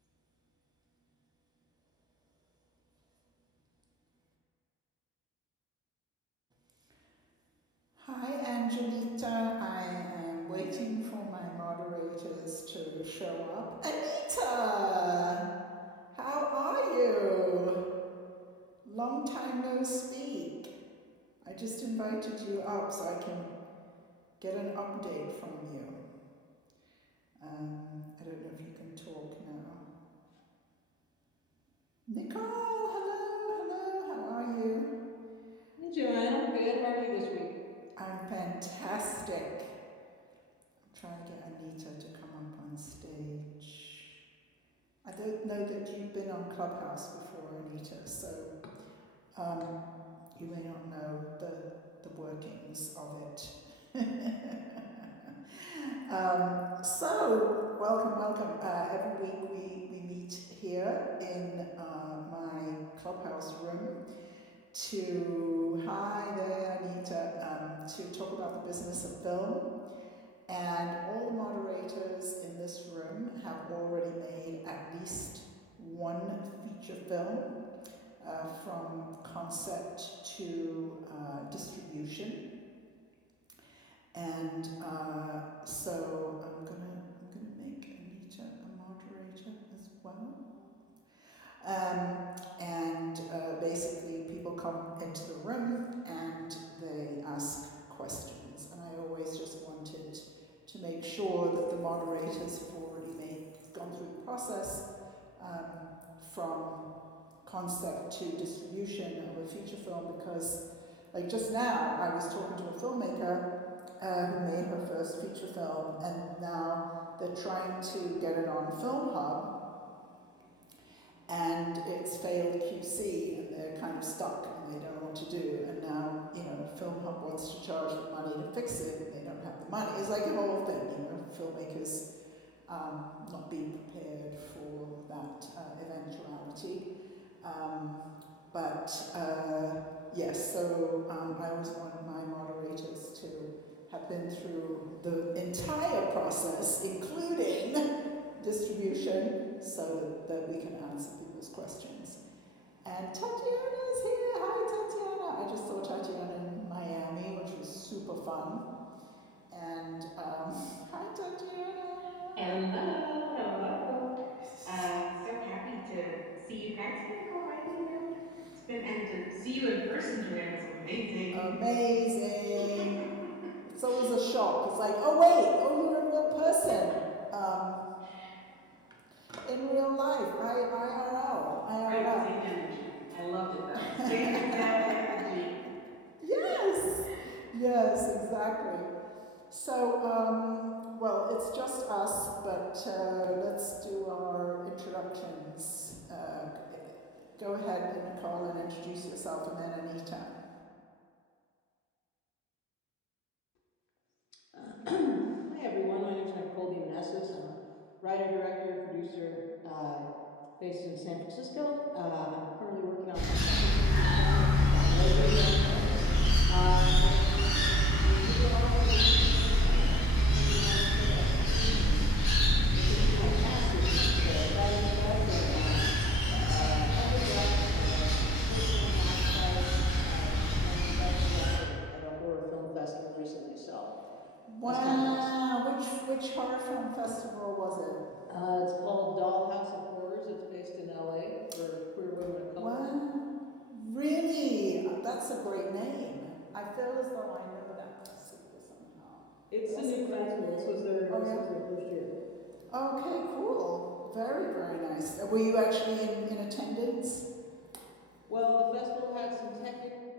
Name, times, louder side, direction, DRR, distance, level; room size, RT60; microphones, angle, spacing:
voice 1, 8.0-15.5 16.1-17.8 18.9-20.4 21.5-23.5 24.4-25.9 27.4-28.5 28.8-29.8 32.1-34.9 38.0-39.7 40.9-44.2 45.0-48.5 49.3-49.7 50.4-51.6 52.0-56.6 56.8-57.5 57.8-64.5 64.7-69.7 70.0-70.1 70.5-75.4 75.8-76.4 76.6-77.5 78.2-82.4 83.6-90.4 91.2-92.2 92.6-95.8 96.0-97.6 97.9-100.2 100.7-103.4 103.7-104.8 105.4-105.9 106.2-106.8 107.5-113.5 114.0-116.8 117.2-119.6 120.8-132.0 132.3-138.1 138.5-139.8 140.1-143.5 143.8-159.2 159.5-162.5 164.5-164.7 168.4-168.7 171.3-173.1 173.8-177.0 177.3-177.8 179.1-182.3 183.0-183.2 183.7-185.2 186.2-188.9 189.5-200.6 234.5-238.0 242.6-243.3 243.7-249.2 249.7-251.4 252.5-257.9 258.1-258.2, right 1 dB, 15° right, -1 dB, 0.4 m, -35 dB
voice 2, 35.8-37.5 204.5-207.6 208.0-210.1 210.6-214.5 214.7-216.1 216.5-217.3 217.6-222.0 222.8-225.9 226.5-229.6 230.0-233.8 234.6-235.3 238.3-242.8 249.5-252.1 258.3-259.9, left 3 dB, 60° left, -1 dB, 0.4 m, -35 dB
voice 3, 161.9-166.2 166.5-168.0 168.7-171.6 172.6-173.5 173.9-174.1 178.0-178.4 181.9-185.5 187.1-187.5, right 1 dB, 60° right, -6 dB, 0.7 m, -36 dB
sound 1, 213.1-231.6, equal, 85° left, 0.9 m, -26 dB
2.8 x 2.1 x 2.9 m, 2.3 s
cardioid pair, 90°, 30 cm